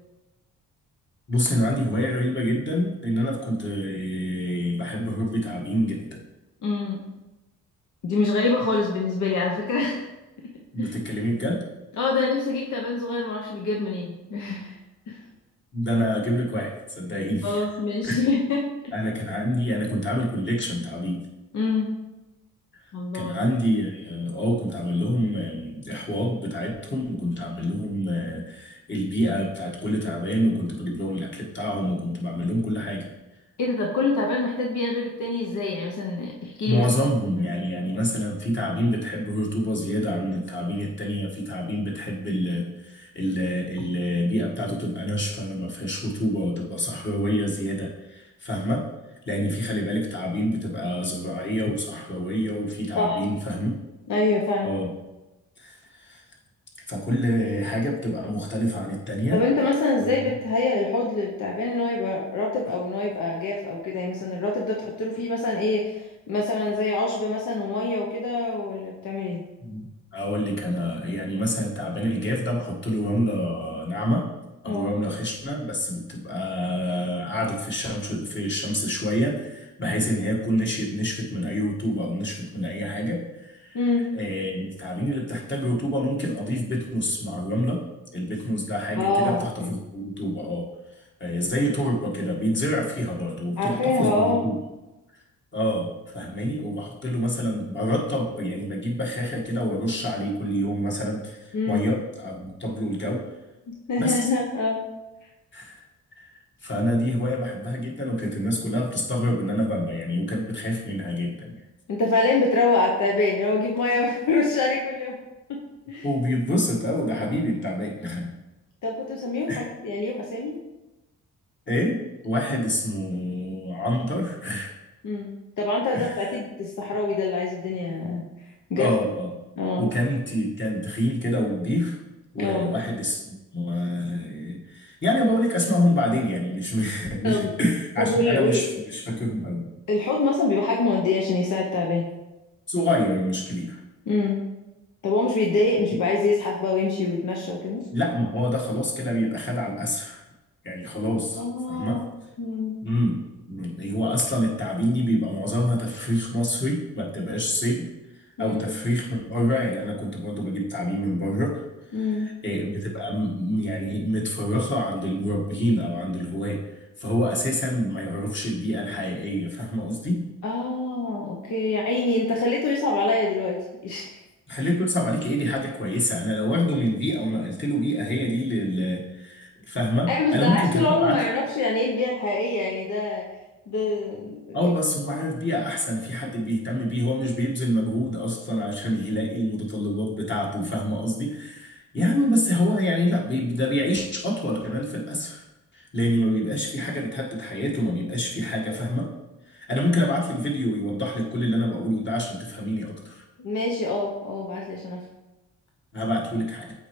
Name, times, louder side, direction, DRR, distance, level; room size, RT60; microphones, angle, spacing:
voice 1, 1.3-6.2 10.7-11.6 15.7-17.7 18.0-18.2 18.9-21.3 23.1-33.1 36.6-48.8 49.2-53.8 54.6-54.9 55.6-56.2 56.9-59.4 60.0-60.1 69.6-69.9 70.1-74.3 74.6-83.8 84.1-87.8 88.1-94.6 95.1-95.2 95.5-95.9 96.1-103.2 104.0-104.3 105.5-105.8 106.2-111.5 116.0-118.3 119.5-119.7 121.7-124.7 125.9-126.4 128.8-129.3 129.8-132.0 132.3-139.7 142.7-143.8 145.9-146.0 147.9-150.2 150.6-152.0 152.8-157.9 158.4-161.6 161.9-170.2 174.5-181.1 184.5-195.5 195.7-199.1 199.5-203.2 205.9-206.7, left 1 dB, 35° left, -2 dB, 1.6 m, -27 dB
voice 2, 6.6-7.0 8.0-10.1 10.8-10.9 12.0-14.8 15.1-15.2 17.4-18.6 21.5-21.9 22.9-23.4 33.6-36.8 37.3-37.5 43.8-43.9 52.9-53.2 54.1-54.7 59.3-69.4 74.7-74.9 83.7-84.1 89.0-89.8 93.6-94.5 101.5-101.9 103.7-104.8 111.9-115.2 115.5-115.6 115.9-116.1 118.8-120.6 122.5-122.6 125.0-125.3 125.6-128.2 128.7-128.9 129.6-129.9 132.4-132.7 137.2-137.5 138.0-138.6 139.9-142.1 144.1-144.4 145.0-147.9 151.3-152.0 152.4-152.8 158.4-158.6 161.9-162.3 170.4-174.2 180.1-183.3 183.7-184.6 203.4-205.0, left 3 dB, 65° left, 0 dB, 0.9 m, -25 dB
8.0 x 4.5 x 3.2 m, 1.0 s
cardioid pair, 95°, 32 cm